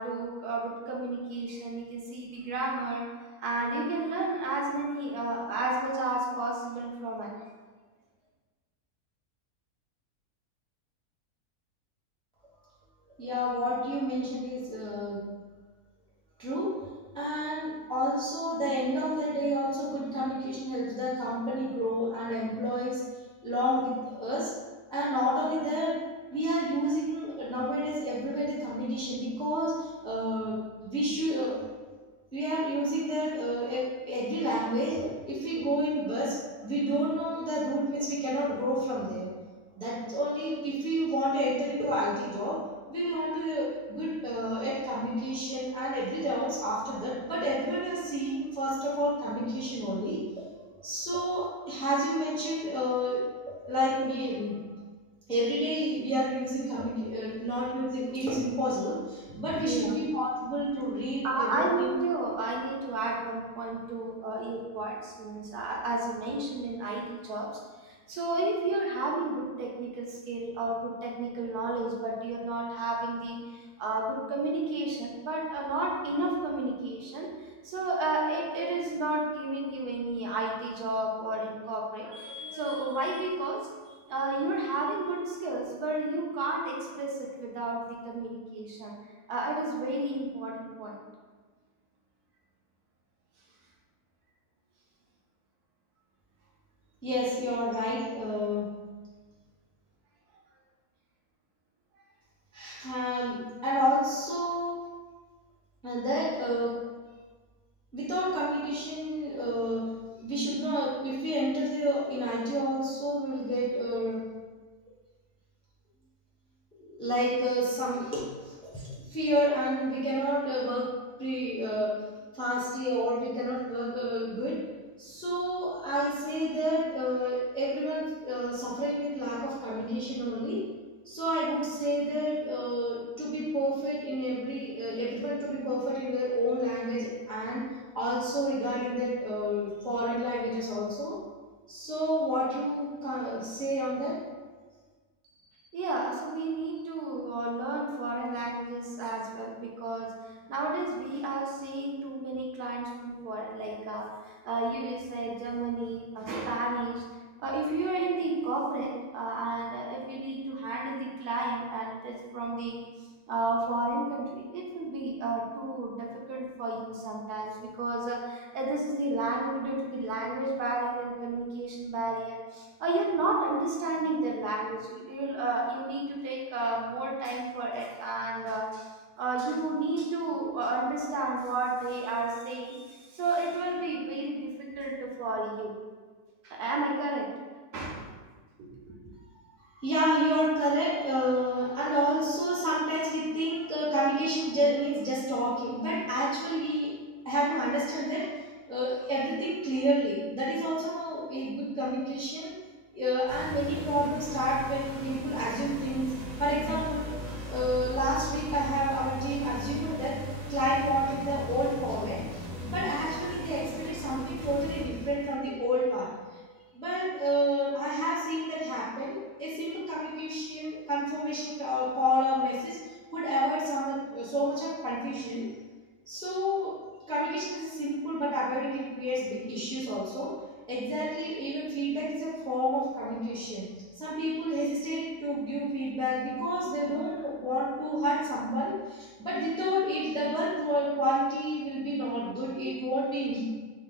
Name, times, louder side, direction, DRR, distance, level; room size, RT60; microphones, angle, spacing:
voice 1, 0.0-3.1 3.4-7.4 59.6-60.0 61.2-67.5 67.8-83.7 84.1-89.0 89.3-91.0 145.7-157.0 157.4-162.9 163.3-178.9 179.2-185.8 186.4-187.4 187.7-188.1 188.6-188.9, right 2 dB, 85° right, -1 dB, 1.3 m, -32 dB
voice 2, 13.2-15.2 16.4-16.7 17.1-23.0 23.4-24.5 24.9-25.9 26.3-31.6 32.3-39.3 39.8-42.6 42.9-50.2 50.8-53.2 53.5-54.7 55.3-62.0 97.0-98.7 102.5-104.8 105.8-106.7 107.9-109.8 110.2-114.2 116.8-120.9 121.2-121.9 122.3-124.6 125.0-130.6 131.0-137.6 137.9-141.2 141.7-144.1 189.8-196.9 197.2-202.5 202.9-210.1 210.5-216.4 216.7-225.5 226.1-226.7 227.1-230.3 230.7-233.7 233.9-243.4, equal, 5° left, -8 dB, 0.8 m, -30 dB
Epic Hook Synth, 203.3-215.3, left 1 dB, 65° right, 1.2 m, -38 dB
4.4 x 2.4 x 3.7 m, 1.4 s
omnidirectional pair, 1.6 m